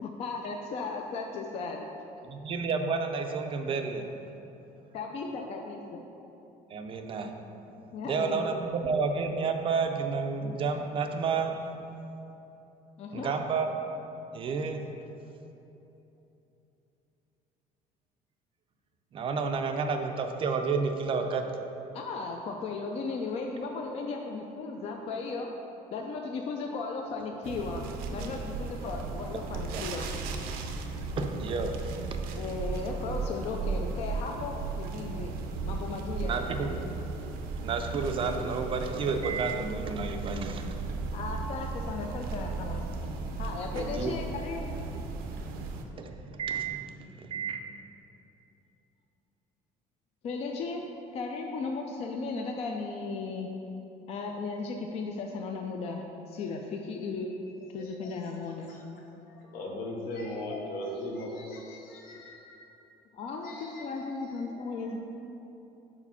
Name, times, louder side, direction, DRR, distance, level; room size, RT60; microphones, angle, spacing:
voice 1, 0.0-1.9 4.9-6.1 7.9-8.5 13.0-13.3 21.9-25.5 25.9-27.9 28.1-30.1 32.3-35.3 35.7-36.8 41.1-42.8 43.4-44.8 50.2-53.5 54.1-57.3 57.7-58.7 63.1-65.0, left 4 dB, 45° left, 2 dB, 0.4 m, -36 dB
voice 2, 2.3-4.0 6.7-7.3 8.1-11.6 13.1-13.7 14.3-14.8 19.1-21.4 29.7-29.8 31.2-32.2 36.2-36.8 37.6-40.8 43.7-44.1 45.6-47.6, right 5 dB, 35° right, 5 dB, 0.4 m, -31 dB
sound 1, 27.4-45.8, right 3 dB, 85° right, 0.6 m, -36 dB
voice 3, 57.8-58.2 58.5-62.7 63.3-63.9 64.5-65.0, left 1 dB, 80° left, 0 dB, 1.0 m, -40 dB
4.9 x 4.3 x 5.5 m, 3.0 s
cardioid pair, 160°, 15 cm